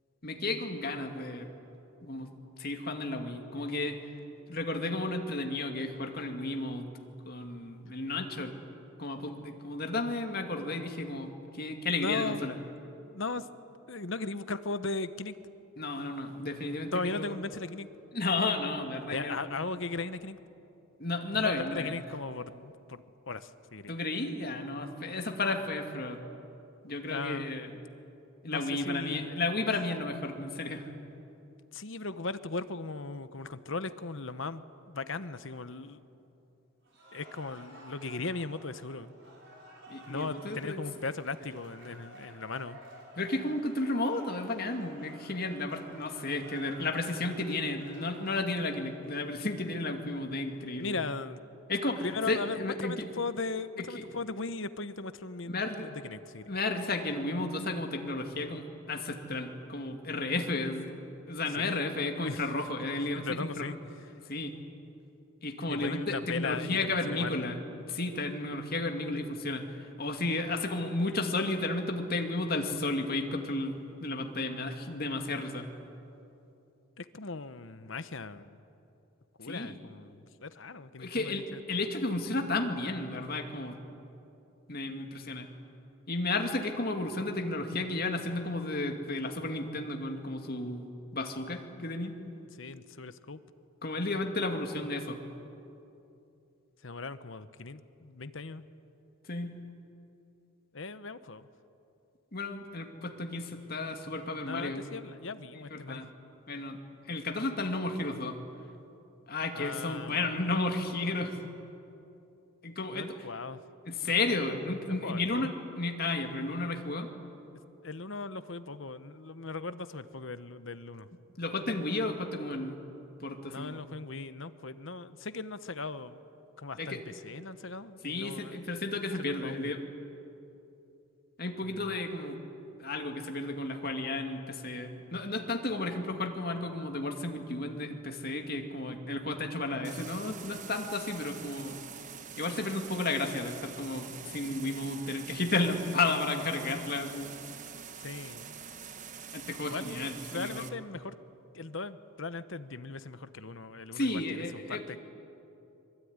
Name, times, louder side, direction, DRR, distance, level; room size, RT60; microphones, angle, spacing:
voice 1, 0.2-1.5 2.0-2.3 2.6-4.0 4.5-6.9 7.3-8.5 9.0-12.5 15.8-17.3 18.1-19.4 21.0-21.9 23.9-26.2 26.8-27.7 28.4-30.9 39.9-40.8 43.2-50.9 51.7-53.1 55.5-55.9 56.5-60.9 61.3-63.2 63.6-63.7 64.3-64.5 65.4-67.6 67.9-69.6 70.0-73.7 74.0-75.6 79.5-79.7 81.0-83.8 84.7-85.5 86.1-90.9 91.1-92.1 93.8-95.2 99.3-99.6 102.3-104.8 105.7-106.1 106.5-106.8 107.1-108.4 109.3-111.4 112.6-113.1 113.9-115.5 115.8-117.1 121.4-122.7 123.2-123.8 126.8-127.0 128.0-129.8 131.4-132.4 132.8-141.7 142.4-147.3 149.3-150.6 153.9-154.8, left 2 dB, 45° left, 4 dB, 2.4 m, -33 dB
voice 2, 11.9-12.5 13.1-13.5 13.9-15.4 16.9-17.9 19.1-20.4 21.3-23.9 27.1-27.8 28.4-29.4 29.7-29.8 31.7-36.0 37.1-39.2 40.1-42.8 50.8-51.4 52.0-56.6 61.5-62.5 63.0-64.1 65.7-67.4 77.0-78.6 79.4-81.6 92.5-93.4 96.8-98.7 100.7-101.5 104.4-106.1 109.5-110.3 112.9-113.6 114.9-115.5 117.8-121.1 123.5-126.2 126.6-128.6 129.2-129.8 131.6-132.0 148.0-148.6 149.6-151.1 151.5-155.0, left 3 dB, 65° left, 12 dB, 1.0 m, -38 dB
Cheering / Applause, 36.8-49.4, right 1 dB, 55° right, 6.3 m, -53 dB
sound 1, 139.8-150.7, right 7 dB, 35° right, 1.0 m, -45 dB
24.5 x 23.0 x 9.7 m, 2.8 s
head